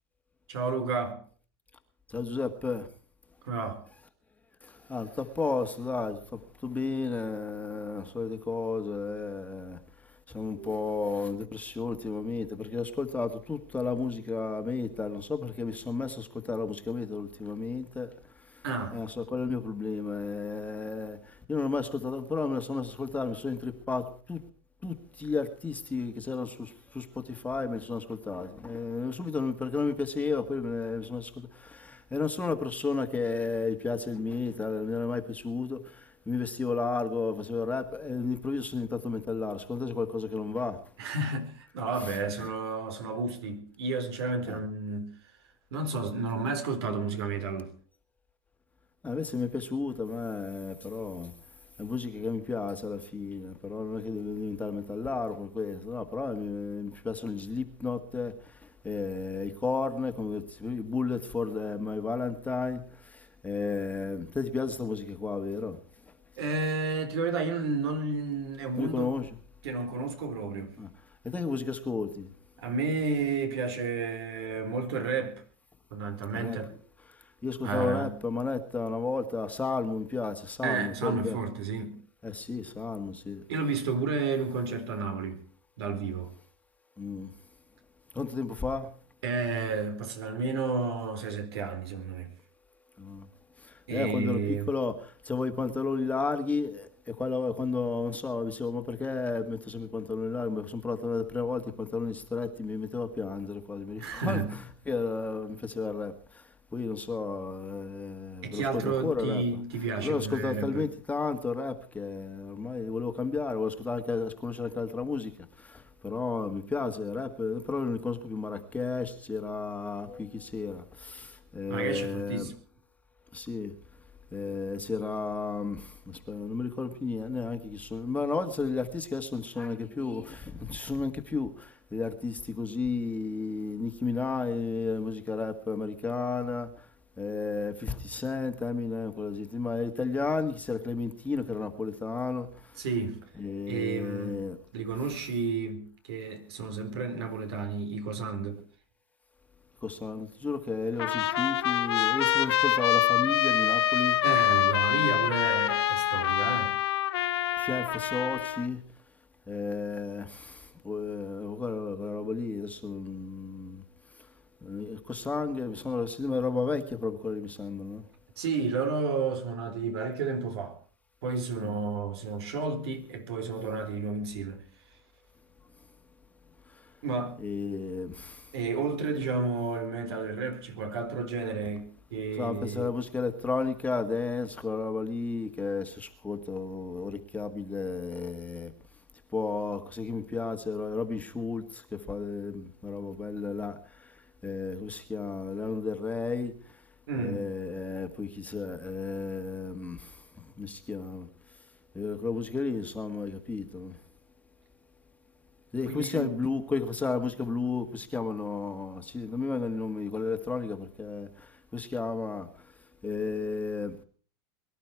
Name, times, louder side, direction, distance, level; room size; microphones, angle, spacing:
voice 1, 0.5-1.2 3.4-3.8 10.6-10.7 18.6-19.0 41.0-45.1 45.7-47.7 66.4-69.1 69.6-70.8 72.6-75.4 75.9-76.7 77.6-78.2 80.6-82.0 83.5-85.4 85.8-86.3 89.2-92.3 93.9-94.7 104.0-104.5 108.4-110.9 121.7-122.5 142.8-143.2 143.7-144.4 144.7-148.6 154.2-156.7 168.4-170.8 171.2-174.6 177.0-177.4 178.5-181.8 182.1-182.9 197.1-197.4 205.9-206.3, right 4 dB, 80° right, 4.1 m, -31 dB
voice 2, 2.1-2.9 4.9-6.2 6.6-9.8 10.3-18.1 18.9-21.2 21.5-24.4 24.8-35.8 36.3-40.8 42.0-42.5 44.5-44.6 49.0-51.3 51.8-58.3 58.8-62.8 63.4-65.8 68.8-69.4 70.8-70.9 71.2-72.3 76.3-76.6 77.4-81.4 82.2-83.4 87.0-87.3 88.2-88.9 93.0-93.3 93.9-95.0 95.3-106.1 106.7-109.6 110.0-115.3 116.0-122.5 123.3-123.7 124.3-136.7 137.2-142.5 143.4-144.6 149.8-154.2 157.6-158.8 159.5-160.6 160.8-163.8 164.6-168.0 171.6-171.8 177.4-178.4 182.4-188.7 189.3-193.8 194.4-196.5 197.2-200.0 200.6-201.3 202.0-203.9 205.7-211.3 211.7-212.5 213.0-214.0, left 4 dB, 10° left, 1.8 m, -33 dB
Trumpet, 151.0-158.7, left 13 dB, 80° left, 1.3 m, -26 dB
23.0 x 12.0 x 4.7 m
supercardioid pair, 125°, 13 cm